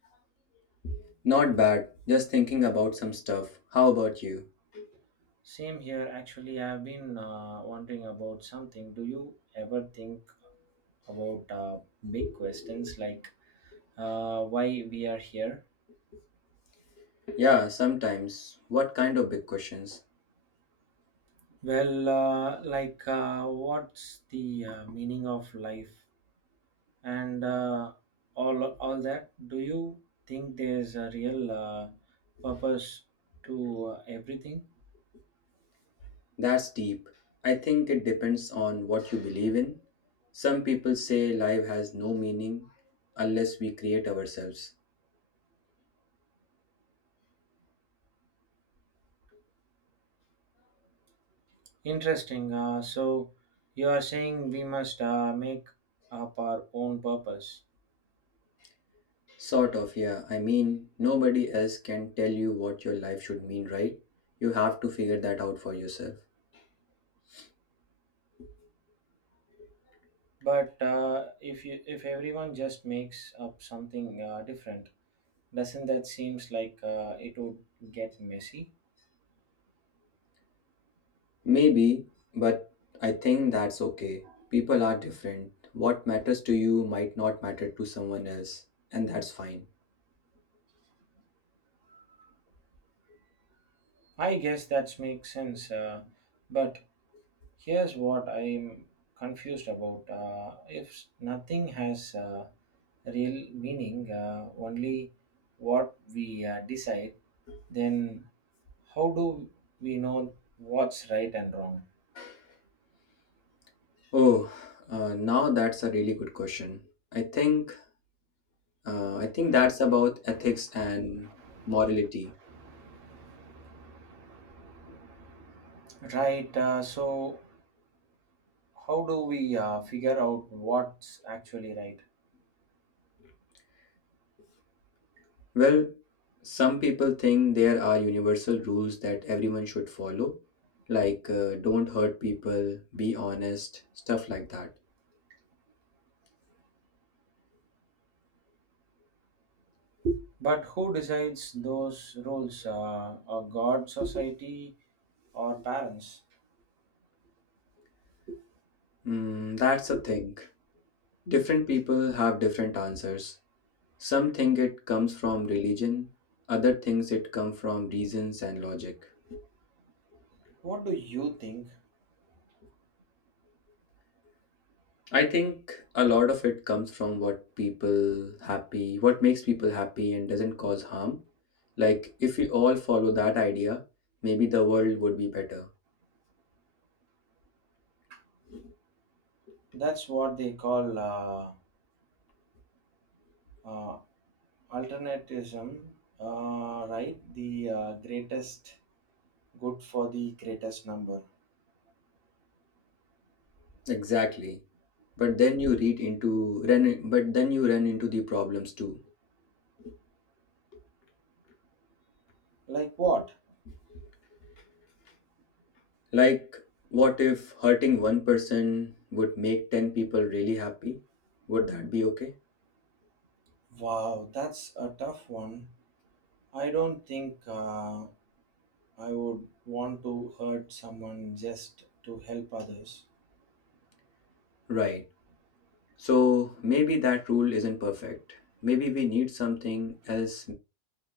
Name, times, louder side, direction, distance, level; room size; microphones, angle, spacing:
voice 1, 0.8-4.4 4.7-4.8 12.2-12.9 17.3-20.0 36.4-37.0 37.4-39.8 40.3-42.7 43.2-44.7 59.4-63.9 64.4-66.1 67.3-67.5 81.5-82.0 82.3-82.6 83.0-84.2 84.5-85.5 85.7-88.6 88.9-89.6 107.5-107.6 112.2-112.4 114.1-116.8 117.1-117.8 118.8-121.3 121.7-122.3 135.5-135.9 136.4-140.4 140.9-143.7 144.1-144.7 159.0-160.3 161.3-163.3 164.0-166.1 166.5-168.9 169.3-169.4 175.1-181.2 181.8-183.8 184.2-185.7 188.5-188.6 203.9-204.6 205.2-209.0 209.8-209.9 216.1-216.4 216.9-221.0 221.5-222.3 234.7-235.0 236.0-238.4 238.6-240.5, left 5 dB, 60° left, 0.8 m, -27 dB
voice 2, 5.4-10.2 11.1-13.3 14.0-15.6 21.6-25.9 27.0-27.9 28.4-30.0 30.3-32.0 32.4-33.0 33.4-34.6 51.8-53.3 53.8-55.6 56.1-57.6 70.4-74.9 75.5-78.7 91.9-92.0 94.2-96.1 96.5-96.7 97.7-98.8 99.2-102.5 103.0-105.1 105.6-107.1 107.7-108.2 108.9-109.5 109.8-110.3 110.6-111.8 119.5-119.6 121.2-121.8 122.5-127.5 128.8-132.0 150.0-154.7 155.3-156.2 158.3-158.4 159.9-160.0 170.6-171.7 189.7-191.5 193.6-194.0 194.7-195.9 196.2-198.7 199.6-201.2 212.7-213.3 223.7-225.7 226.5-228.1 229.0-231.7 232.0-233.0, right 4 dB, 60° right, 0.7 m, -32 dB
2.9 x 2.4 x 2.2 m
omnidirectional pair, 1.2 m